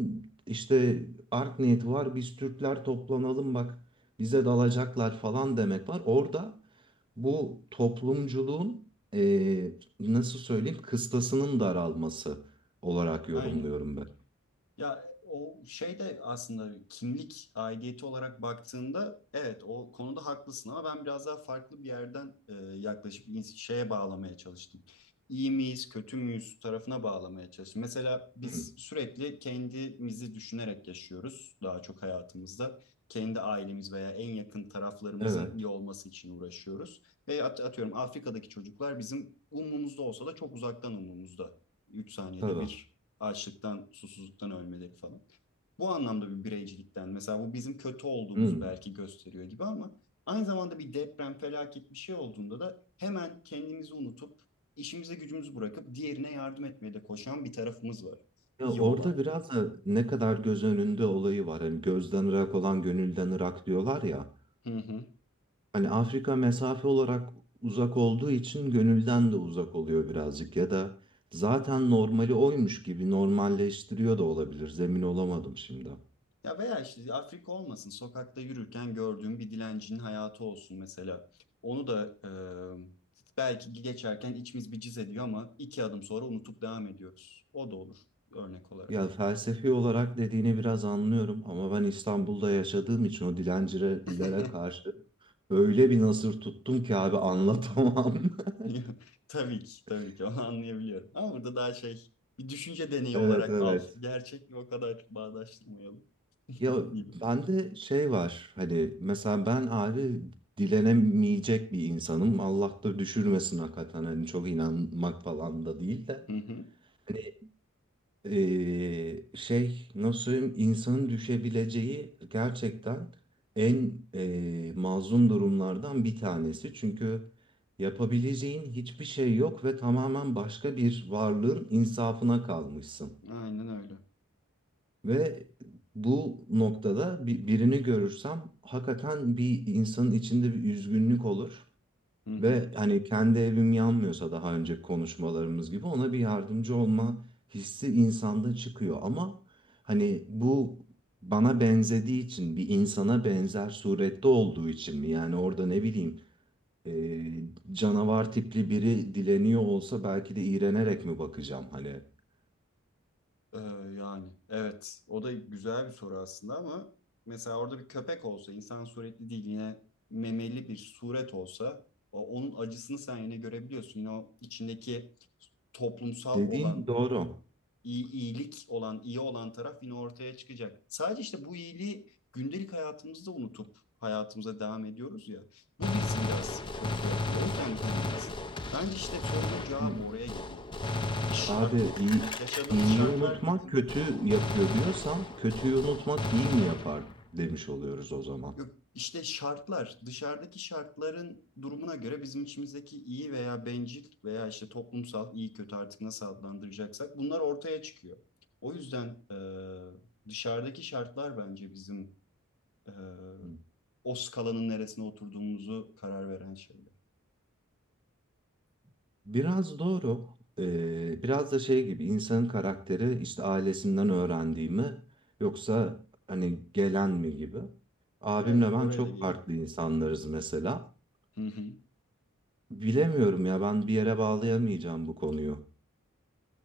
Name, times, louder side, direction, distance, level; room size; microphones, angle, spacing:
voice 1, 0.0-3.8 4.2-6.5 7.2-8.8 9.1-12.4 12.8-14.0 28.5-28.6 35.2-35.5 42.4-42.7 48.4-48.7 58.6-64.3 65.7-67.3 67.6-70.9 71.3-76.0 88.9-94.8 95.5-98.7 103.1-103.8 106.6-110.3 110.6-116.2 117.1-117.3 118.2-123.1 123.6-127.2 127.8-133.1 135.0-141.6 142.4-147.2 147.5-149.3 149.9-150.8 151.2-156.2 156.8-162.0 176.3-177.4 189.8-190.0 191.5-192.4 192.7-198.5 213.4-213.6 219.3-220.3 220.6-225.0 225.4-226.0 226.3-227.7 228.2-230.8 232.7-235.6, right 1 dB, 25° right, 1.0 m, -29 dB
voice 2, 13.3-13.7 14.8-32.8 33.1-37.0 37.3-41.5 41.9-42.8 43.2-45.2 45.8-49.9 50.3-54.3 54.8-58.2 58.6-59.1 64.6-65.1 76.4-81.2 81.6-82.9 83.4-88.0 88.3-88.9 94.1-94.5 98.7-102.1 102.4-106.0 106.5-107.1 116.3-116.7 133.2-134.0 142.3-142.6 163.5-166.9 167.3-169.8 170.1-171.8 172.1-175.1 175.7-176.8 177.8-182.0 182.3-183.7 184.0-188.3 188.7-190.6 191.1-191.7 192.4-193.8 198.6-208.2 208.6-210.0 210.3-212.1 212.9-213.6 214.0-216.9 228.4-229.4 231.4-231.8, left 3 dB, 80° left, 1.2 m, -37 dB
Gunshot gunfire, 185.8-193.6 193.9-197.2, left 2 dB, 20° left, 0.8 m, -34 dB
15.0 x 14.0 x 3.0 m
head